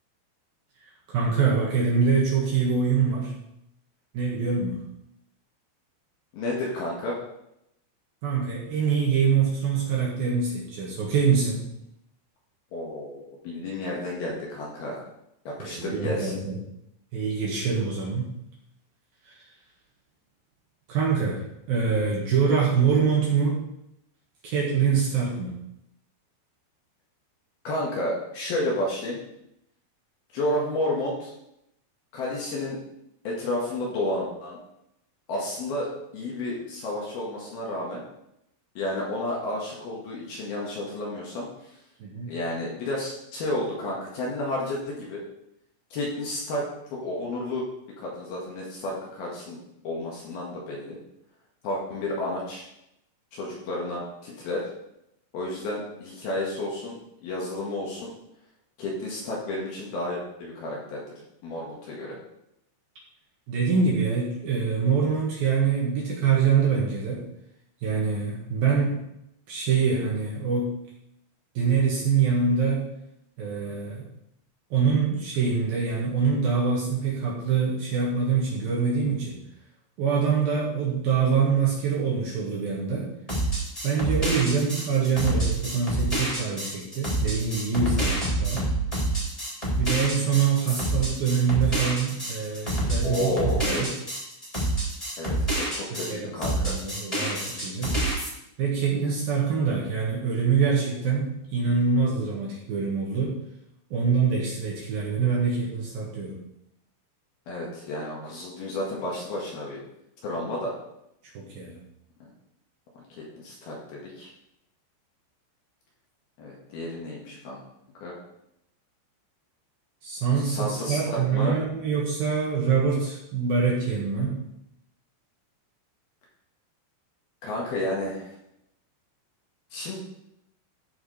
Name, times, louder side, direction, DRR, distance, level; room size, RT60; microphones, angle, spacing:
voice 1, 1.1-3.4 4.1-4.8 8.2-11.7 15.6-16.6 17.1-18.3 19.3-19.4 20.9-21.4 21.7-23.6 24.4-25.5 42.0-42.3 63.5-67.2 67.8-69.0 69.5-70.7 71.5-72.8 73.4-74.0 74.7-79.4 80.0-83.1 83.8-88.7 89.8-93.9 96.1-98.0 98.6-103.4 103.9-106.4 111.3-111.8 120.0-124.4, right 5 dB, 60° right, -4 dB, 2.8 m, -25 dB
voice 2, 6.3-7.2 12.7-15.0 15.4-16.3 27.6-29.2 30.3-31.3 32.1-32.8 33.2-34.6 35.3-38.0 38.7-41.5 42.3-45.2 45.9-47.6 48.0-49.6 49.8-51.0 51.6-52.7 53.3-54.6 55.3-58.1 58.8-61.0 61.4-62.2 93.0-94.0 95.2-96.7 107.5-109.8 110.2-110.7 113.2-114.3 116.4-117.6 118.0-118.1 120.5-121.6 127.4-128.3 129.7-130.0, left 1 dB, 60° left, -3 dB, 3.1 m, -31 dB
sound 1, 83.3-96.1 96.4-98.3, right 1 dB, 10° left, 3.5 m, -27 dB
14.5 x 5.1 x 5.0 m, 0.82 s
omnidirectional pair, 5.8 m